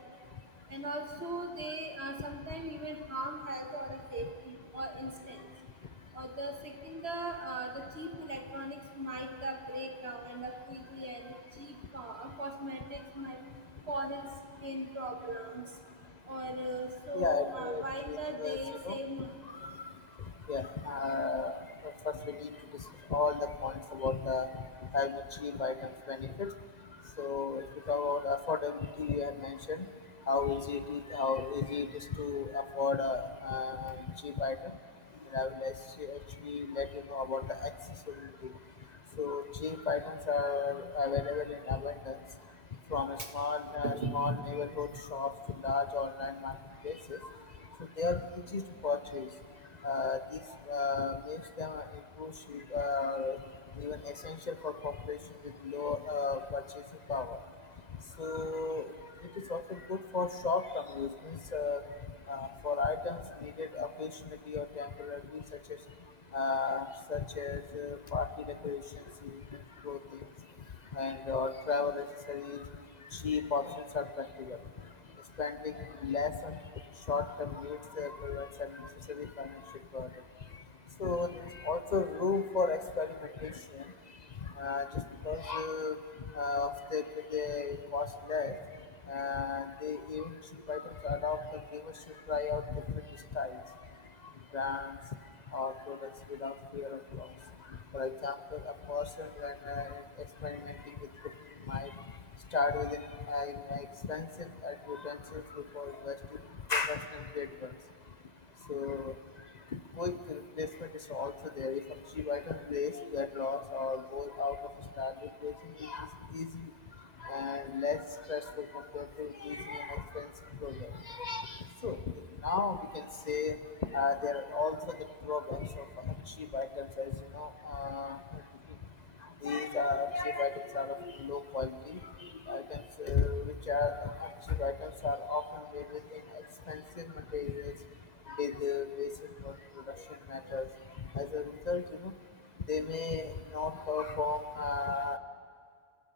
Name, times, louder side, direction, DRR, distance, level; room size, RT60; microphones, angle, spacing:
voice 1, 0.7-5.4 6.1-13.4 13.9-14.3 14.6-15.6 16.3-19.3 43.2-43.3 43.8-44.4 140.4-140.6, right 1 dB, 80° right, 3 dB, 2.2 m, -39 dB
voice 2, 17.1-19.0 19.6-19.7 20.5-21.6 22.0-22.5 23.1-24.5 24.9-26.5 27.2-29.8 30.3-31.9 32.2-34.0 34.2-34.6 35.3-35.7 36.0-37.7 39.2-42.2 42.9-45.3 45.6-46.5 46.8-47.2 48.0-48.2 48.5-49.3 49.8-50.2 50.7-51.9 52.2-53.4 53.8-55.2 55.6-56.6 57.1-57.4 58.2-58.9 59.4-61.8 62.3-64.1 64.5-65.4 66.3-68.3 68.6-68.8 69.8-70.0 71.0-72.6 73.2-74.6 75.4-75.7 76.0-76.6 77.1-78.7 79.1-79.5 79.9-80.1 81.0-83.1 83.4-83.8 84.6-84.9 85.2-86.0 86.3-87.0 87.3-88.5 89.1-90.3 90.7-91.4 91.7-91.8 92.3-92.8 93.3-93.5 94.5-94.9 95.5-97.3 97.9-99.9 100.4-100.7 101.7-101.9 102.5-103.0 103.3-104.3 104.6-106.2 106.7-107.0 107.3-107.5 108.7-109.1 109.7-110.7 111.1-111.8 112.2-114.6 115.0-115.1 115.4-115.5 115.8-116.1 116.3-116.5 117.2-118.0 118.3-118.7 118.9-120.3 120.6-121.6 121.8-122.0 122.4-122.8 123.3-123.6 123.9-125.0 125.3-125.7 126.0-126.1 126.5-128.2 129.4-132.0 132.5-135.4 135.7-136.2 136.7-137.1 137.3-137.7 138.3-139.1 139.4-139.5 140.3-140.7 141.1-142.1 142.7-145.2, left 5 dB, 45° left, 11 dB, 0.8 m, -34 dB
29.5 x 16.0 x 5.6 m, 2.2 s
omnidirectional pair, 1.0 m